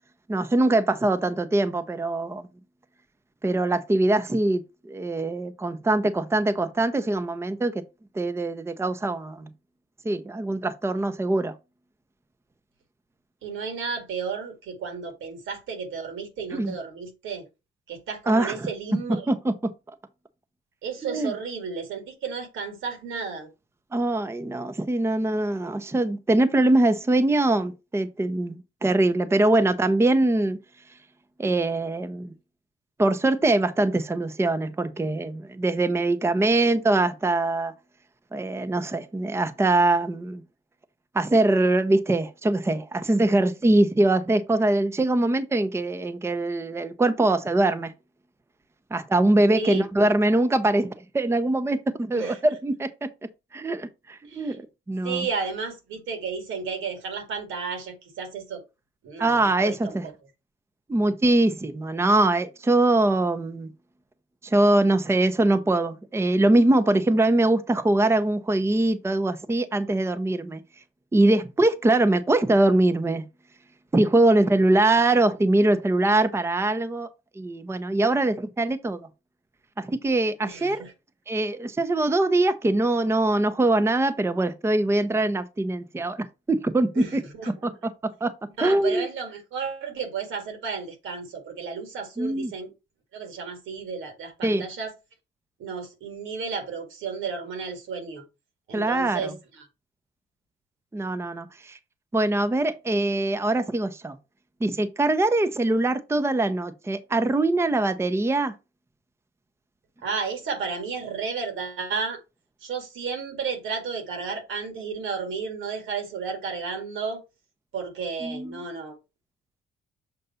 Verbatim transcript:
No, yo nunca he pasado tanto tiempo, pero, pero la actividad sí, eh, constante, constante, constante, llega un momento en que te, te- te causa, un- sí, algún trastorno seguro. Y no hay nada peor que cuando pensaste que te dormiste y no te dormiste, que estás como en Ah. ese limbo. Eso es horrible, sentís que no descansás nada. Ay, no, sí, no, no, no, no. Yo, tener problemas de sueño, te- te- terrible. Pero bueno, también, eh, por suerte hay bastantes soluciones, porque desde medicamentos hasta, eh, no sé, hasta mm, hacer, viste, yo qué sé, haces ejercicio, haces cosas. Llega un momento en que, en que el, el cuerpo se duerme. Hasta un bebé que no Sí, duerme nunca parece, en algún momento se duerme. sí, No. además, viste que dicen que hay que dejar las pantallas, quizás eso, nada, nos Ah, eso cuesta un es poco. muchísimo, ¿no? Eh, Yo, mm, yo no sé, eso no puedo. Eh, lo mismo, por ejemplo, a mí me gusta jugar algún jueguito, algo así, antes de dormirme. Y después, claro, me cuesta dormirme. Si juego en el celular o si miro el celular para algo. Y bueno, y ahora desinstalé todo. Así que ayer, eh, ya llevo dos días que no, no, no juego a nada, pero bueno, estoy, voy a entrar en abstinencia ahora con esto. No, pero es lo mejor que podés hacer para el descanso, porque la luz azul, Mm, dicen, creo que se llama así, de, la- de las sí, pantallas, nos inhibe la producción de la hormona del sueño. claro. Entonces, No, no, no. Bueno, a ver, eh, ahora sigo yo. Dice, cargar el celular toda la noche arruina la batería. ah, esa para mí es re verdad. Yo siempre trato de cargar antes de irme a dormir, no dejar el celular cargando, porque Mm. no, no.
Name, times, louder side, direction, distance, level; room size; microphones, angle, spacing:
voice 1, 0.3-2.5 3.4-7.7 8.1-9.5 10.0-11.5 16.5-16.7 18.3-18.7 19.3-19.7 21.0-21.3 23.9-30.6 31.4-32.3 33.0-37.7 38.3-40.4 41.1-47.9 48.9-53.1 53.5-55.3 59.2-60.0 60.9-63.7 64.4-70.6 71.1-73.3 73.9-77.1 77.4-79.1 79.8-80.8 81.3-88.3 88.6-89.1 92.2-92.5 94.4-94.6 98.7-99.3 100.9-101.8 102.1-104.2 104.6-108.5 118.2-118.6, right 2 dB, 15° right, 0.6 m, -23 dB
voice 2, 13.4-17.5 17.9-19.3 20.8-23.5 49.5-49.8 52.1-52.5 54.3-54.6 55.0-58.6 59.0-60.0 80.4-80.9 87.0-87.5 88.6-92.7 93.1-94.9 95.6-98.2 98.7-99.7 110.0-112.2 112.6-117.2 117.7-119.0, right 5 dB, 80° right, 2.1 m, -33 dB
6.7 x 2.6 x 5.5 m
cardioid pair, 90°, 20 cm